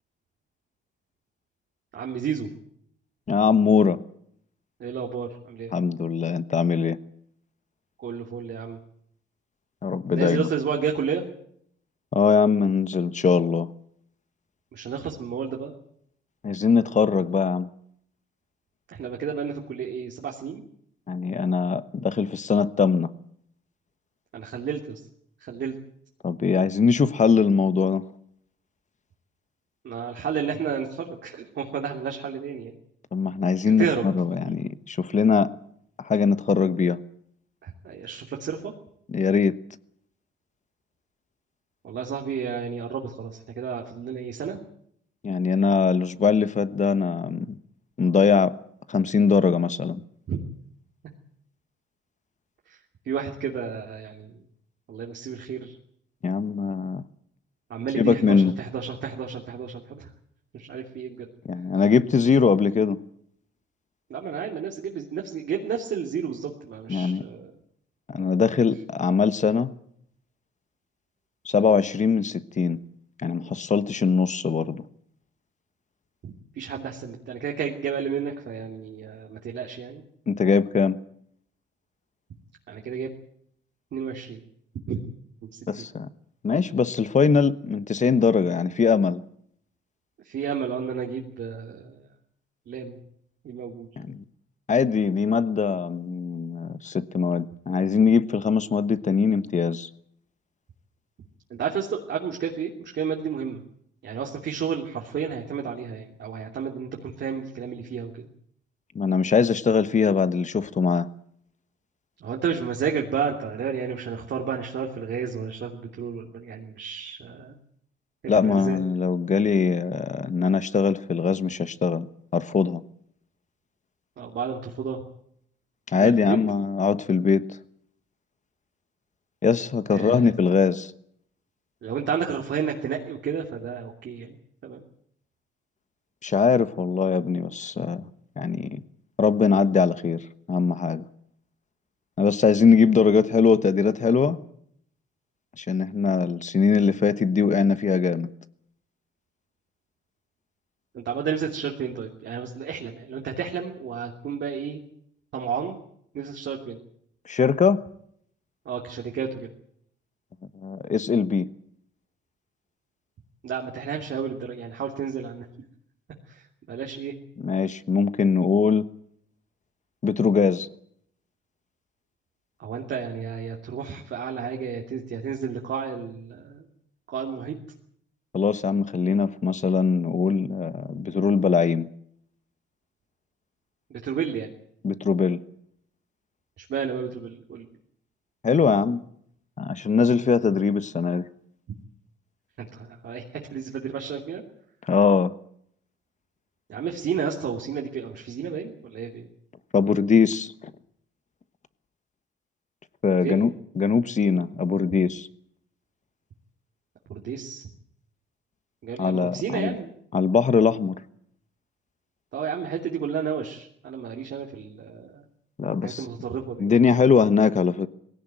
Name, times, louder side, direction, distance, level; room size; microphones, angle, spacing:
voice 1, 1.9-2.5 4.8-5.7 8.0-8.8 10.1-11.3 14.7-15.7 18.9-20.6 24.3-25.1 25.4-25.8 29.8-32.8 33.8-34.0 34.4-34.6 37.6-38.7 41.8-44.6 50.3-50.4 52.7-52.8 53.0-54.4 54.9-55.8 57.7-60.1 60.5-61.3 64.1-67.5 76.2-80.0 82.7-83.1 83.9-84.4 84.9-85.0 85.4-85.9 90.2-92.1 92.7-93.0 93.4-93.9 101.6-103.6 104.0-108.3 112.2-117.5 118.3-118.8 124.2-125.0 125.9-126.4 129.9-130.3 131.8-134.3 134.6-134.8 150.9-154.8 155.3-155.8 156.1-156.8 158.6-159.5 163.4-165.4 166.3-167.2 172.6-176.6 177.1-177.6 183.9-184.5 186.6-187.7 192.6-194.4 196.7-199.3 203.2-203.4 207.1-207.7 208.8-209.9 212.3-215.2 215.8-216.7, right 7 dB, 65° right, 3.0 m, -31 dB
voice 2, 3.3-4.0 5.7-7.0 9.8-10.5 12.1-13.7 16.4-17.7 21.1-23.1 26.2-28.0 33.1-35.5 36.0-37.0 39.1-39.6 45.2-47.6 48.0-48.5 48.9-50.0 56.2-57.0 58.0-58.5 61.5-63.0 66.9-67.2 68.1-69.7 71.4-72.8 73.2-74.8 80.3-81.0 85.7-86.1 86.4-89.2 94.0-94.2 94.7-99.9 108.9-111.1 118.3-122.1 122.3-122.8 125.9-127.4 129.4-130.9 136.2-138.0 138.4-138.8 139.2-141.0 142.2-144.4 145.6-148.3 157.3-157.8 160.5-161.5 167.4-168.8 170.0-170.7 178.3-181.9 184.8-185.4 188.4-189.0 189.6-191.3 194.9-195.3 199.7-200.5 203.0-205.3 209.0-209.8 210.1-210.9 215.6-216.0 216.6-217.9, left 5 dB, 40° left, 1.2 m, -22 dB
19.5 x 17.5 x 9.1 m
cardioid pair, 90°, 20 cm